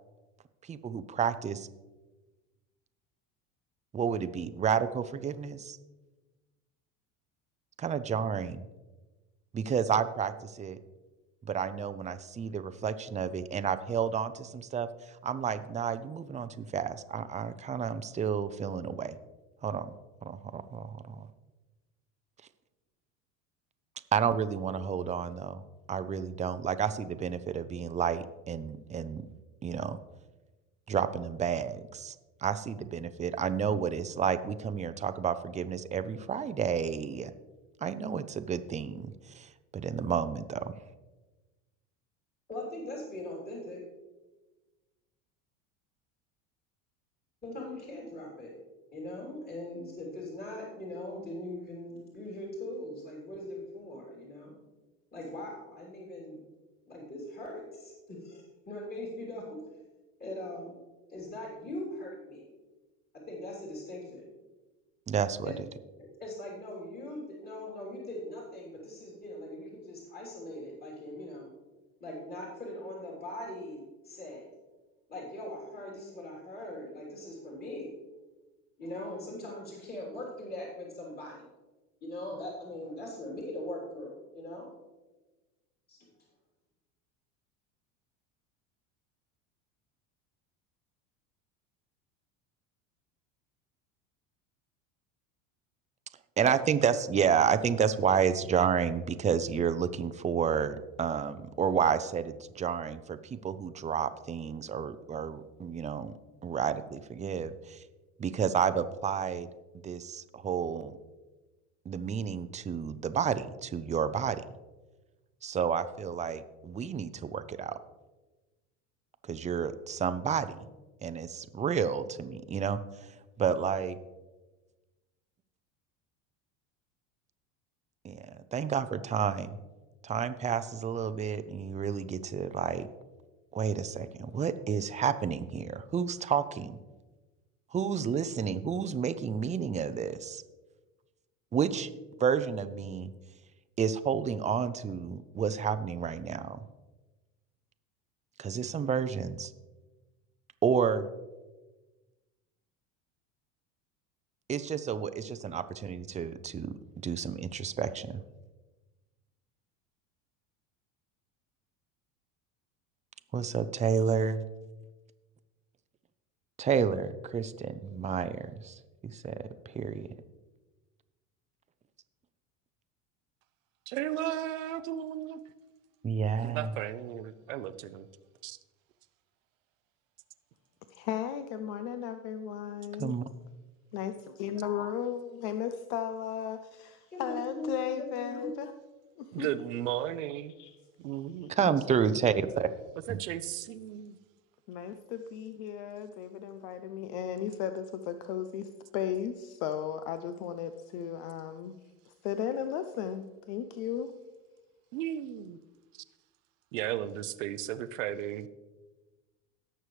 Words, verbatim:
people who practice, what would it be? Radical forgiveness? Kind of jarring, because I practice it, but I know when I see the reflection of it and I've held on to some stuff, I'm like, nah, you're moving on too fast. I, I kind of am still feeling away. Hold on, hold on, hold on, hold on, hold on. I don't really want to hold on though. I really don't. Like, I see the benefit of being light and, and, you know, dropping them bags. I see the benefit. I know what it's like. We come here and talk about forgiveness every Friday. I know it's a good thing, but in the moment though. Well, I think that's being authentic. Sometimes you can't drop it, you know? And if it's not, you know, then you can use your tools. Like, what is it for, you know? Like, wow, I didn't even, like, this hurts. You know what I mean? You know? And um, it's not you hurt me. I think that's the distinction. That's what it is. It's like, no, you, no, no, you did nothing, but this is, you know, like, if you could just isolate it, like, in, you know, like, not put it on the body set. Like, yo, I heard, this is what I heard. Like, this is for me, you know? And sometimes you can't work through that with somebody, you know? That, I mean, that's for me to work through, you know? And I think that's, yeah, I think that's why it's jarring, because you're looking for, um, or why I said it's jarring for people who drop things or, or, you know, radically forgive, because I've applied this whole, the meaning to the body, to your body. So I feel like we need to work it out, because you're somebody and it's real to me, you know, but like, yeah, thank God for time. Time passes a little bit and you really get to like, wait a second, what is happening here? Who's talking? Who's listening? Who's making meaning of this? Which version of me is holding on to what's happening right now? Because it's some versions. Or it's just a it's just an opportunity to to do some introspection. What's up, Taylor? Taylor Kristen Myers. He said, period. Taylor! Yeah. That's fine. I love Taylor. Hey, good morning, everyone. Come on. Nice to be in the room. Hey, Miss Stella. Hello, David. Good morning. Come through, Taylor. What's up, J C? Nice to be here. David invited me in. He said this was a cozy space, so I just wanted to um, sit in and listen. Thank you. Yeah, I love this space every Friday.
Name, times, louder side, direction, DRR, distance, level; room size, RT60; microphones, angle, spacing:
voice 1, 0.7-1.7 3.9-5.8 7.8-8.6 9.5-10.8 11.5-14.9 15.2-19.2 19.6-19.9 20.2-21.3 24.1-25.6 25.9-29.2 29.6-30.0 30.9-32.1 32.4-37.3 37.8-39.5 39.7-40.8 65.1-65.5 96.4-106.1 106.4-107.8 108.2-109.5 109.8-111.0 111.9-114.5 115.4-117.7 119.2-120.6 121.0-122.8 123.4-124.0 128.0-129.6 130.0-132.9 133.5-136.8 137.7-140.4 141.5-141.9 142.2-143.1 143.8-146.6 148.4-149.5 150.6-151.1 154.5-156.7 157.0-158.2 163.3-164.4 166.6-170.1 176.0-176.7 183.0-183.2 191.6-192.7 193.1-193.2, right 7 dB, 20° right, 12 dB, 0.5 m, -30 dB
voice 2, 42.5-43.8 47.4-48.6 48.9-54.6 55.1-56.4 56.9-59.4 60.2-60.8 61.1-62.5 63.3-64.3 65.4-71.5 72.0-74.5 75.1-77.9 78.8-81.4 82.0-84.7 85.9-86.0 187.1-188.6, left 1 dB, 25° left, -3 dB, 3.3 m, -41 dB
voice 3, 173.9-175.4 176.4-178.1 178.4-178.6 189.3-190.5 191.0-191.5 191.9-192.3 193.1-194.2 204.9-205.6 206.7-208.5, right 12 dB, 80° right, 14 dB, 0.7 m, -35 dB
voice 4, 180.9-183.2 183.9-188.7 189.2-189.6 190.6-190.8 191.4-191.7 194.7-201.8 202.1-204.1, left 9 dB, 65° left, 10 dB, 0.7 m, -35 dB
17.5 x 6.7 x 3.2 m, 1.2 s
hypercardioid pair, 95°, 38 cm